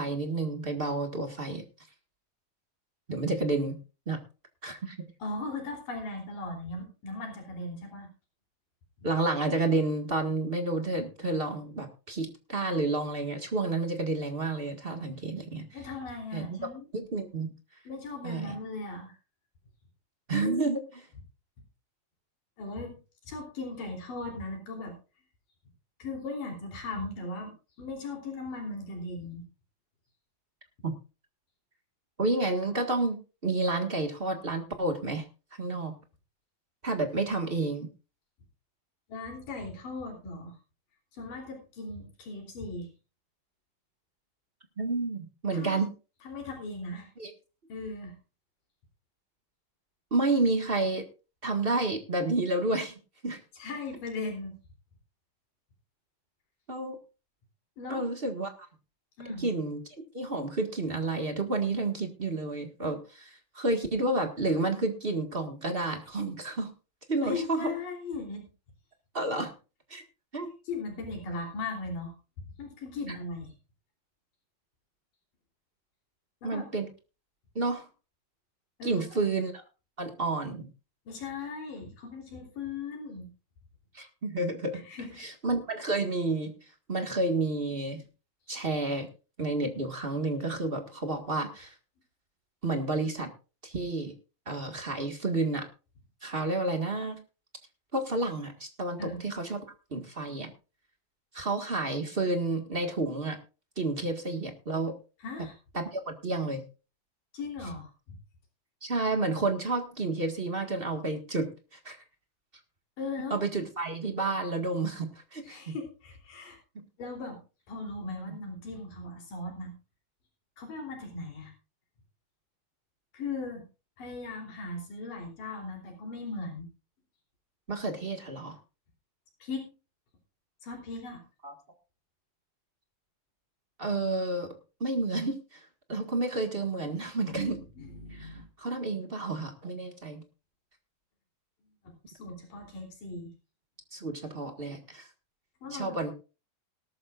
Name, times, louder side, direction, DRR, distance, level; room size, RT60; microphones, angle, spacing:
voice 1, 0.0-1.6 3.1-3.8 4.1-4.2 4.6-4.9 9.0-15.9 16.3-16.6 16.9-17.5 18.2-18.5 20.3-21.1 30.8-30.9 32.2-35.3 35.6-35.9 36.8-37.9 44.8-45.9 47.2-47.3 50.1-51.0 51.4-53.4 56.7-57.0 57.9-58.5 59.4-59.8 60.1-66.7 67.1-67.7 69.1-69.5 69.9-70.0 70.3-70.5 73.1-73.2 76.4-76.9 77.5-77.9 78.8-79.6 80.0-80.7 83.9-84.8 85.2-86.5 86.9-88.0 88.5-89.1 89.4-91.7 92.6-93.3 93.6-94.1 94.4-95.7 96.2-97.2 97.9-99.6 99.9-100.5 101.3-103.4 103.8-104.9 105.4-105.5 105.7-106.6 108.8-112.0 113.3-115.7 116.7-116.9 118.3-118.4 127.7-128.6 131.4-131.5 133.8-134.5 134.8-137.6 138.1-140.2 143.9-145.1 145.7-146.1, right 2 dB, 40° right, 4 dB, 0.7 m, -30 dB
voice 2, 5.2-8.1 15.7-16.9 17.9-19.1 22.6-22.9 23.3-25.0 26.0-29.5 39.1-40.6 41.1-42.9 45.5-45.8 46.2-47.1 47.7-48.2 53.5-54.6 57.8-58.1 59.2-59.5 67.2-68.5 70.7-72.1 72.6-73.5 76.4-76.6 78.8-79.0 81.1-83.3 84.9-85.1 99.0-99.2 105.2-105.5 107.3-107.9 113.0-113.4 115.4-116.6 117.0-117.4 117.7-119.7 120.6-121.5 123.1-123.6 124.0-126.7 129.4-129.7 130.6-131.2 136.8-136.9 137.3-138.4 142.1-143.3 145.6-146.0, left 3 dB, 65° left, 2 dB, 4.9 m, -38 dB
18.5 x 13.0 x 2.5 m, 0.32 s
omnidirectional pair, 4.1 m